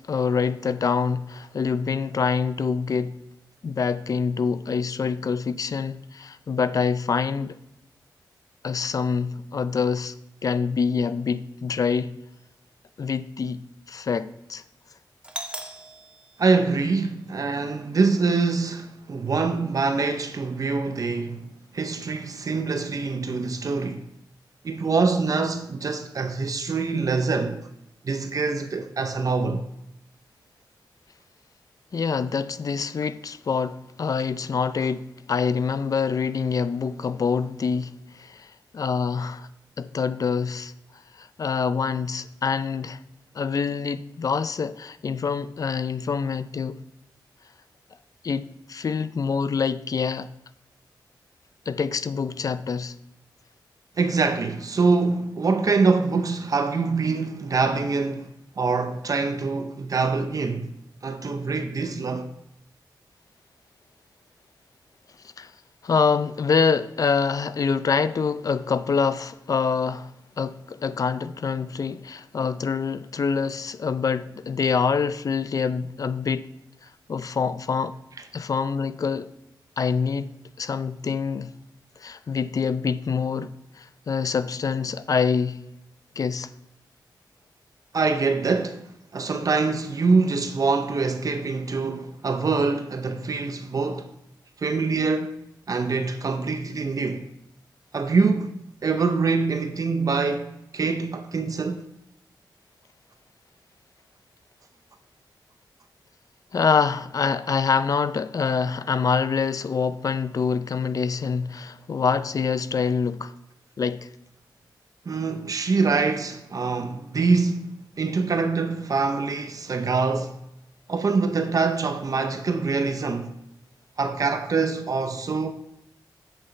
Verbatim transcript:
uh, write that down. You've been trying to get back into historical fiction, but I find uh, some others can be a bit dry with the facts. I agree, and this is one managed to weave the history seamlessly into the story. It was not just a history lesson disguised as a novel. Yeah, that's the sweet spot. Uh, it's not it. I remember reading a book about the uh, Tudors uh, once, and uh, well, it was uh, inform, uh, informative. It felt more like a, a textbook chapters. Exactly. So, what kind of books have you been dabbling in or trying to dabble in uh, to break this love? Um, well, uh, you try to a couple of uh, a, a contemporary uh, thrill, thrillers, uh, but they all felt a, a bit of form, form, formalical. I need something with a bit more uh, substance, I guess. I get that. Uh, Sometimes you just want to escape into a world that feels both familiar and yet completely new. Have you ever read anything by Kate Atkinson? Uh, I, I have not. Uh, I'm always open to recommendation. What's your style look like? Mm, she writes um, these interconnected family sagas, often with a touch of magical realism. Her characters are so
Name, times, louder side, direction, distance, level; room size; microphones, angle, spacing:
voice 1, 0.1-3.1 3.6-7.6 8.6-10.1 10.4-12.1 13.0-14.6 31.9-39.5 39.8-40.7 41.1-43.0 43.3-46.8 48.2-50.3 51.7-52.9 65.4-65.5 65.8-70.1 70.4-76.5 77.1-77.9 78.3-79.3 79.8-80.3 80.6-81.5 82.0-85.6 86.2-86.5 106.5-113.3 113.8-114.1, left 5 dB, 50° left, 0.4 m, -25 dB
Doorbell, 15.2-17.2, right 1 dB, 15° right, 0.8 m, -39 dB
voice 2, 16.4-21.4 21.7-24.0 24.6-27.6 28.0-29.6 54.0-58.3 58.6-60.7 61.0-62.3 87.9-88.9 89.1-94.1 94.6-95.3 95.7-97.2 97.9-98.5 98.8-101.8 115.1-120.4 120.9-123.3 124.0-125.5, right 4 dB, 50° right, 0.6 m, -24 dB
7.9 x 6.7 x 4.0 m
wide cardioid pair, 90°, 8 cm